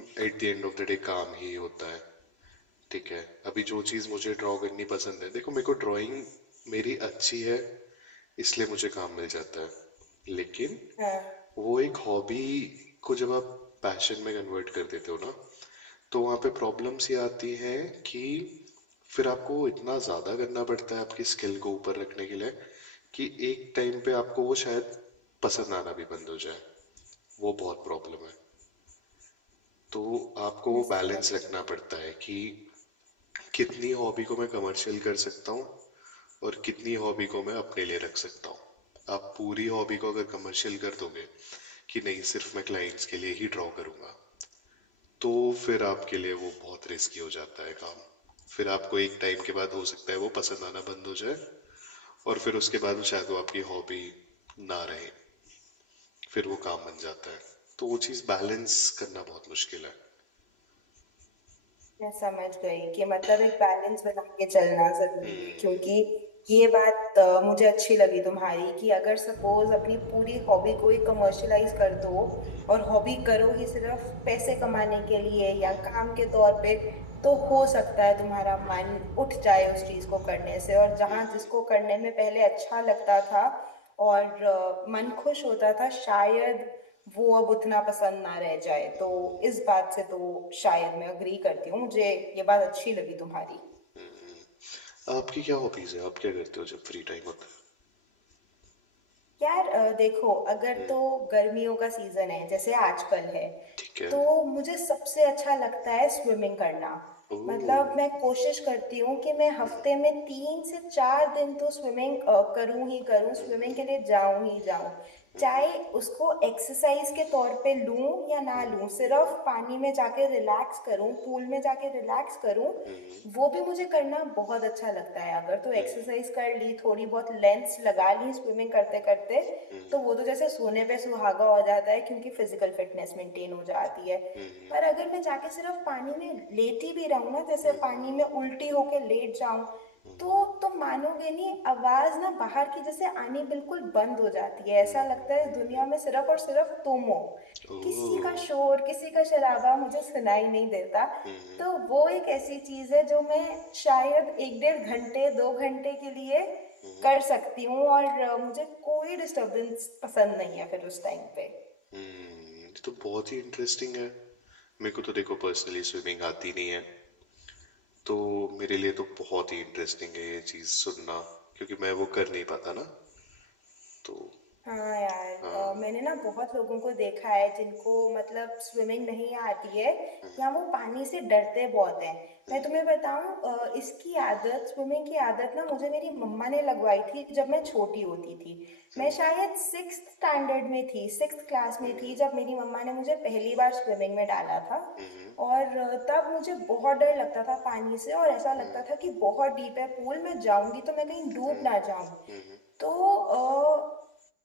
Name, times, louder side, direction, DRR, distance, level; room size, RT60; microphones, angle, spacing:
voice 1, 0.0-2.0 2.4-2.6 2.9-6.3 6.7-7.7 7.9-9.7 10.3-12.7 13.0-13.5 13.8-18.5 19.1-24.9 25.4-26.6 27.4-28.3 29.9-32.5 33.3-35.7 36.0-38.6 39.1-44.2 45.2-48.0 48.5-54.1 54.6-55.1 55.5-55.6 56.3-57.4 57.8-60.0 63.2-63.5 65.2-65.8 72.4-72.6 75.6-75.8 81.1-81.4 89.0-89.4 93.9-97.6 100.8-101.0 103.8-104.2 107.3-108.0 109.6-109.8 113.4-113.8 115.3-115.7 118.5-119.1 122.8-123.3 125.7-126.1 129.7-129.9 134.3-134.7 137.6-138.2 140.0-140.4 144.8-145.0 145.4-145.9 147.6-148.5 151.2-151.6 156.8-157.1 161.9-164.1 164.5-166.9 167.4-167.6 168.1-171.3 171.5-172.9 173.3-173.5 174.0-174.3 175.4-175.8 180.2-180.4 182.5-182.8 183.6-183.7 188.9-189.2 191.8-192.2 195.0-195.4 198.6-198.8 201.5-201.7 202.3-202.6, left 3 dB, 55° left, 4 dB, 3.3 m, -33 dB
voice 2, 62.0-66.1 66.5-72.3 72.7-76.8 77.2-83.6 84.0-86.7 87.1-93.6 99.4-103.5 104.1-107.0 107.5-122.8 123.2-129.5 129.9-134.2 134.7-139.7 140.2-147.3 147.8-151.2 151.6-156.5 157.0-159.8 160.0-161.5 174.7-180.0 180.4-182.2 182.5-188.6 189.0-194.9 195.4-202.1 202.8-203.9, left 2 dB, 75° left, 3 dB, 4.6 m, -26 dB
sound 1, 69.3-81.0, right 3 dB, 40° right, 2.1 m, -39 dB
28.0 x 22.0 x 8.4 m, 0.67 s
omnidirectional pair, 1.3 m